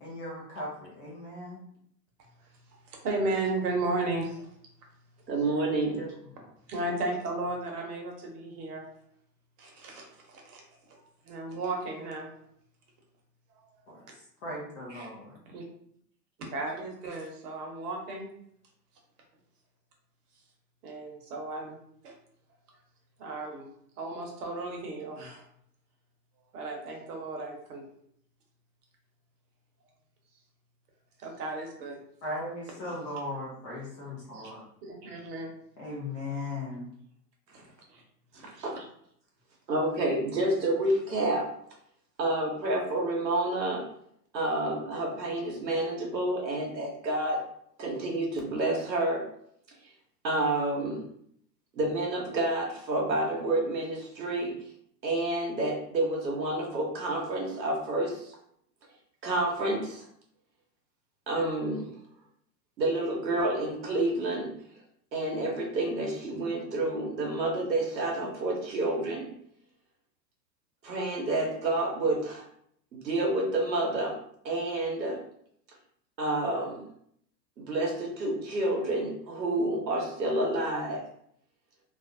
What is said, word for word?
in your recovery. Amen. Amen. Good morning. Good morning. I thank the Lord that I'm able to be here. And I'm walking now. Praise the Lord. God is good. So I'm walking. And so I'm, I'm almost totally healed. But I thank the Lord I can. So God is good. Praise the Lord. Praise the Lord. Mm-hmm. Amen. Okay, just to recap, uh, prayer for Ramona, uh, her pain is manageable and that God continue to bless her. Um, the men of God for By the Word Ministry, and that there was a wonderful conference, our first conference. Um, the little girl in Cleveland and everything that she went through, the mother that shot her four children, praying that God would deal with the mother and um, bless the two children who are still alive.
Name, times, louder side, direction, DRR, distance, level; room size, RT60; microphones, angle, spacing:
voice 1, 0.0-1.6 5.9-6.1 13.9-14.0 14.4-15.3 32.2-34.6 35.8-36.9, left 2 dB, 25° left, -5 dB, 0.4 m, -38 dB
voice 2, 2.9-4.5 6.7-8.8 9.6-10.6 10.9-11.0 11.3-12.3 15.5-15.6 16.4-18.3 20.8-21.8 22.0-22.1 23.2-23.7 24.0-25.4 26.5-27.8 31.2-32.0 34.3-34.4 34.8-35.5 37.9-38.0 38.3-38.8, right 2 dB, 65° right, 1 dB, 0.9 m, -34 dB
voice 3, 5.3-6.0 14.9-15.1 37.5-37.6 38.4-38.7 39.7-41.5 42.2-43.8 44.3-47.4 47.8-49.3 50.2-51.0 51.7-54.5 55.0-58.3 59.2-60.0 61.3-61.9 62.8-64.5 65.1-69.3 70.8-72.4 72.9-74.2 74.4-75.2 76.2-76.8 77.6-81.0, right 2 dB, 90° right, -1 dB, 0.9 m, -29 dB
2.4 x 2.0 x 2.5 m, 0.68 s
hypercardioid pair, 105°, 50 cm